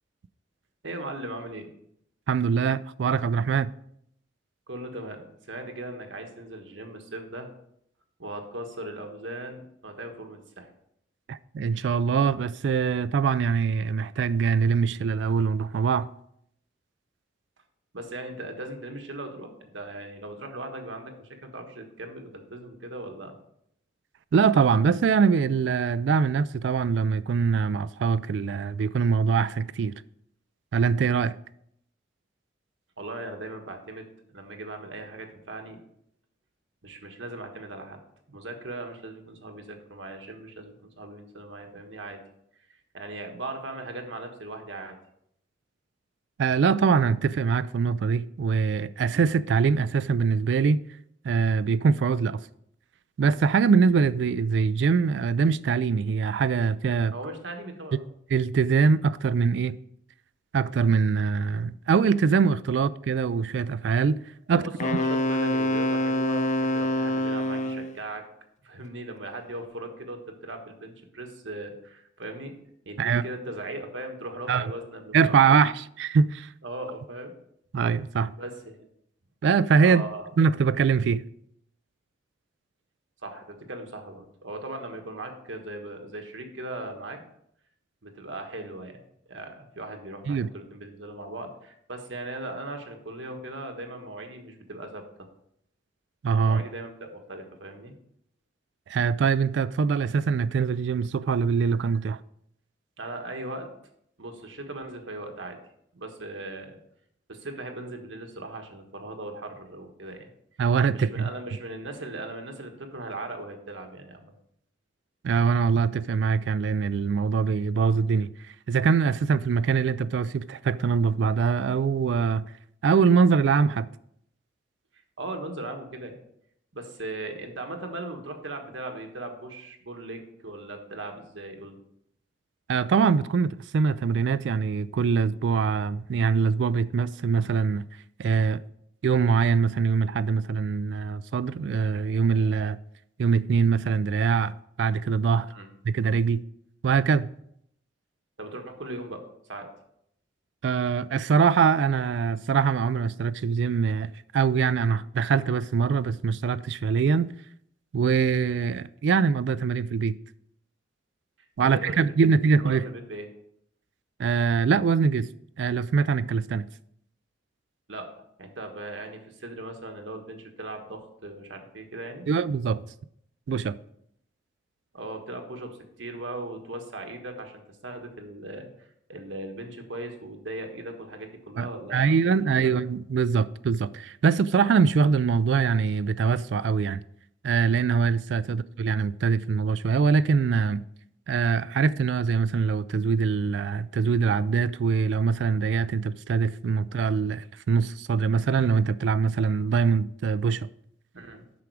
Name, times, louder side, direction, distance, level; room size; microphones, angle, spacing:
voice 1, 0.8-1.7 4.7-7.5 8.2-10.7 17.9-23.3 33.0-35.8 36.8-38.0 38.3-42.2 42.7-45.0 57.1-58.1 64.5-68.2 68.6-72.5 72.8-75.5 76.6-77.3 78.3-78.9 79.8-80.3 83.2-87.2 88.0-89.0 89.3-95.3 96.5-97.9 103.0-103.7 104.2-105.6 105.9-106.8 107.3-110.3 110.9-114.3 125.2-126.2 126.7-131.8 145.5-145.7 148.4-149.2 149.5-149.7 161.6-162.0 162.6-163.3 167.9-168.1 168.4-172.3 174.9-182.8 188.4-188.5 201.1-201.4, right 2 dB, 90° right, 1.4 m, -38 dB
voice 2, 2.3-3.7 11.3-16.1 24.3-29.9 30.7-31.3 46.4-50.8 51.2-52.4 53.2-57.1 58.3-59.8 60.5-64.2 64.5-64.7 73.0-73.2 74.5-74.7 75.1-76.5 77.7-78.3 79.4-80.0 80.4-81.2 90.3-90.5 96.2-96.6 98.9-102.2 110.6-111.3 115.2-118.3 118.7-122.5 122.8-123.9 132.7-137.8 138.2-138.6 139.0-142.8 143.2-144.5 144.8-145.5 145.8-146.4 146.8-147.3 150.6-157.3 157.9-160.2 161.6-162.8 164.2-165.3 165.6-166.6 172.3-172.8 173.5-173.8 181.6-187.0 187.4-190.8 191.3-200.7, right 5 dB, 70° right, 0.3 m, -23 dB
Wind instrument woodwind instrument, 64.8-68.0, left 1 dB, 40° left, 0.5 m, -26 dB
8.4 x 6.0 x 4.7 m
head